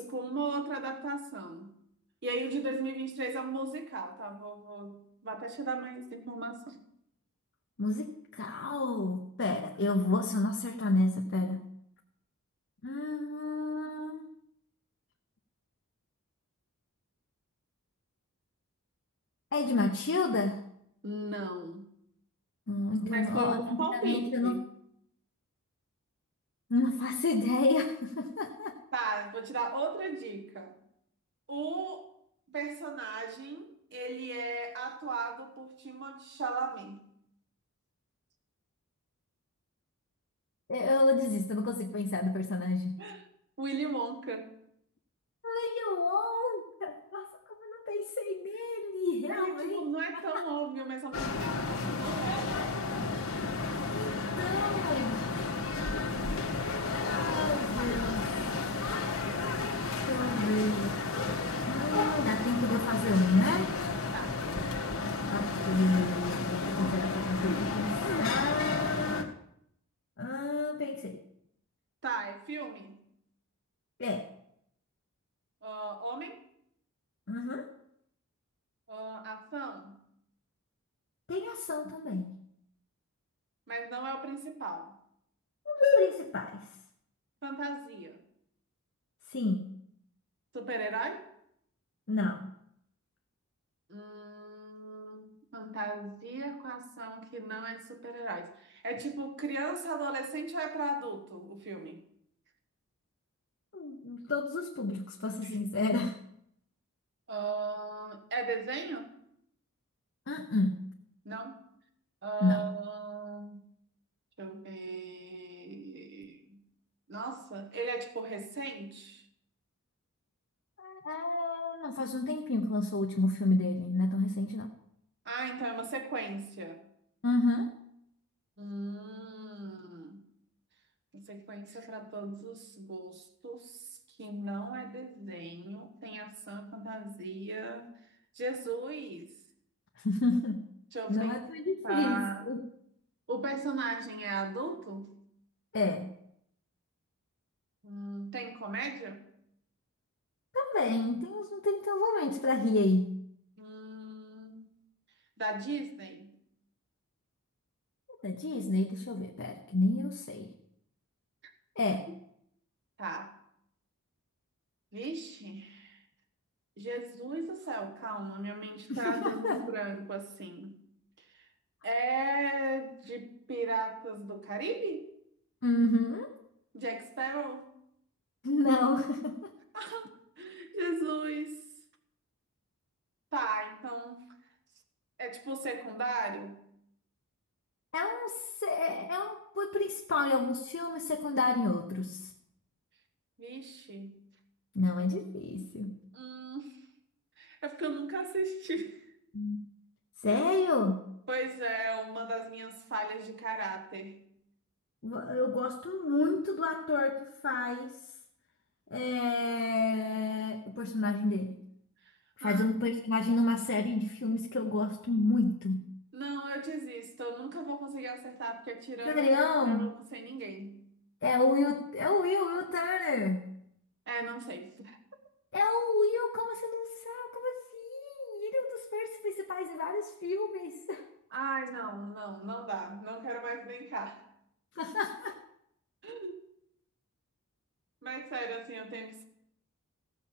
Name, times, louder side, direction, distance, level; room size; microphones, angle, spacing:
voice 1, 0.0-1.8 2.2-6.8 21.0-21.9 23.0-24.7 28.9-30.8 31.5-32.1 32.5-37.1 43.0-43.2 43.6-44.5 49.3-52.9 59.8-60.6 64.1-64.4 72.0-73.0 75.6-76.4 78.9-80.0 83.7-85.0 87.4-88.2 90.5-91.3 93.9-102.0 105.4-105.6 107.3-109.1 111.2-111.6 112.2-113.7 114.4-116.6 117.1-119.2 125.2-126.8 128.6-130.3 131.1-133.9 134.2-137.9 138.3-139.3 140.9-141.4 141.8-142.6 143.3-145.2 147.8-149.2 153.6-154.7 155.4-156.4 163.0-163.3 164.9-166.0 166.8-170.8 171.8-175.1 176.7-177.7 179.7-181.6 183.3-184.2 185.2-186.6 193.4-194.2 196.1-196.8 197.4-199.0 200.3-200.5 201.3-204.2 212.4-212.8 216.1-220.8 224.1-225.0 231.3-234.2 236.0-236.4 238.0-239.2, right 3 dB, 50° right, 1.4 m, -37 dB
voice 2, 7.8-11.6 12.8-14.3 19.5-20.6 22.7-24.5 26.7-28.7 40.7-43.0 45.4-49.8 50.3-50.4 53.4-55.2 56.6-58.3 60.1-61.0 61.6-63.8 65.3-69.3 70.2-71.2 74.0-74.3 77.3-77.7 81.3-82.3 85.7-86.7 89.3-89.7 92.1-92.5 103.7-106.2 110.3-110.8 112.4-112.6 120.8-124.7 127.2-127.7 140.0-140.6 141.1-142.6 145.7-146.1 150.5-153.1 158.2-160.5 161.8-162.0 168.9-169.6 175.6-176.3 178.4-179.5 187.9-192.3 194.7-196.0 199.3-199.6 200.2-201.0 205.0-207.9 208.9-211.6 212.4-215.8 219.0-219.9 221.2-223.4 225.5-231.0 234.8-235.4, left 3 dB, 55° left, 0.8 m, -30 dB
sound 1, 51.1-69.2, left 3 dB, 75° left, 1.5 m, -32 dB
15.5 x 5.6 x 7.5 m
head